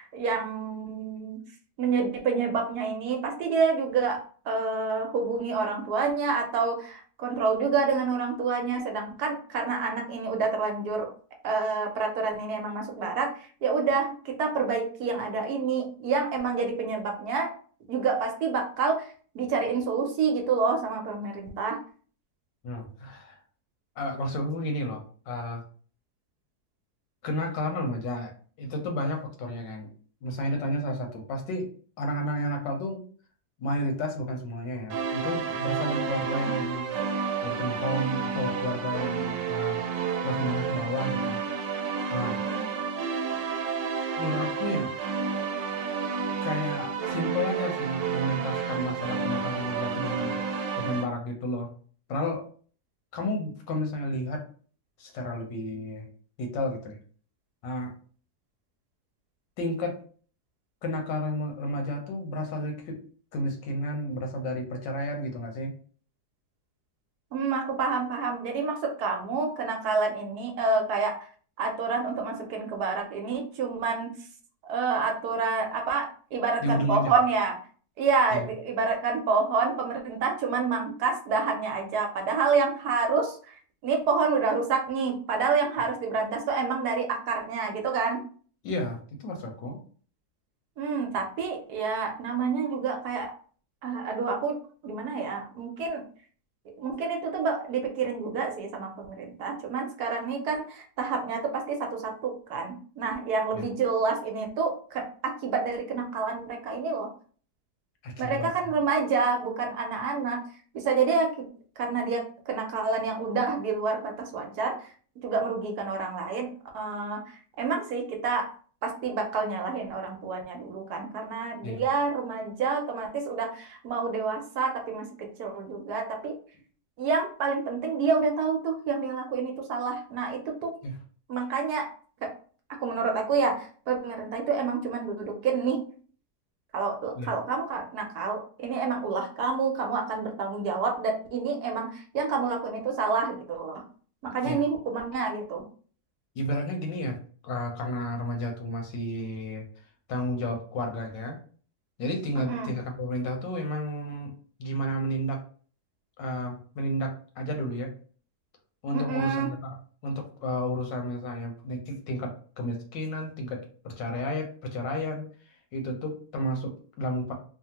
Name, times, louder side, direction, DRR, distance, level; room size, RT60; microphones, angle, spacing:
voice 1, 0.0-1.4 1.8-4.2 4.4-11.1 11.4-17.5 17.9-19.1 19.3-21.8 36.3-36.5 42.2-42.6 67.3-71.2 71.6-74.1 74.6-77.6 78.0-88.2 90.8-93.3 93.8-94.6 94.8-96.0 96.8-107.1 108.2-110.4 110.7-111.5 111.8-114.9 115.2-116.5 116.7-117.2 117.6-118.5 118.8-126.3 127.0-130.7 131.3-131.9 132.2-132.3 132.8-135.8 136.7-143.8 144.2-145.6 152.3-152.7 158.9-159.5, right 5 dB, 70° right, 2 dB, 1.1 m, -28 dB
voice 2, 22.6-23.4 24.0-25.6 27.2-28.3 28.6-29.9 30.2-31.7 32.0-33.0 33.6-37.0 37.4-39.8 40.2-41.4 42.1-42.4 44.2-44.9 46.4-51.7 52.1-52.4 53.1-54.5 55.0-56.1 56.4-57.0 57.6-57.9 59.6-60.0 60.8-63.0 63.3-65.7 76.6-77.1 78.3-78.5 88.6-89.8 103.5-103.6 108.0-108.5 121.6-121.8 130.8-130.9 137.2-137.3 144.4-144.6 146.3-147.2 147.4-149.6 150.1-151.4 152.0-154.3 154.6-155.4 156.2-157.9 158.8-159.8 160.0-165.2 165.7-167.3, equal, 85° left, 3 dB, 1.4 m, -31 dB
sound 1, 34.9-51.0, right 6 dB, 90° right, 1.3 m, -30 dB
3.3 x 2.1 x 2.8 m, 0.43 s
omnidirectional pair, 1.9 m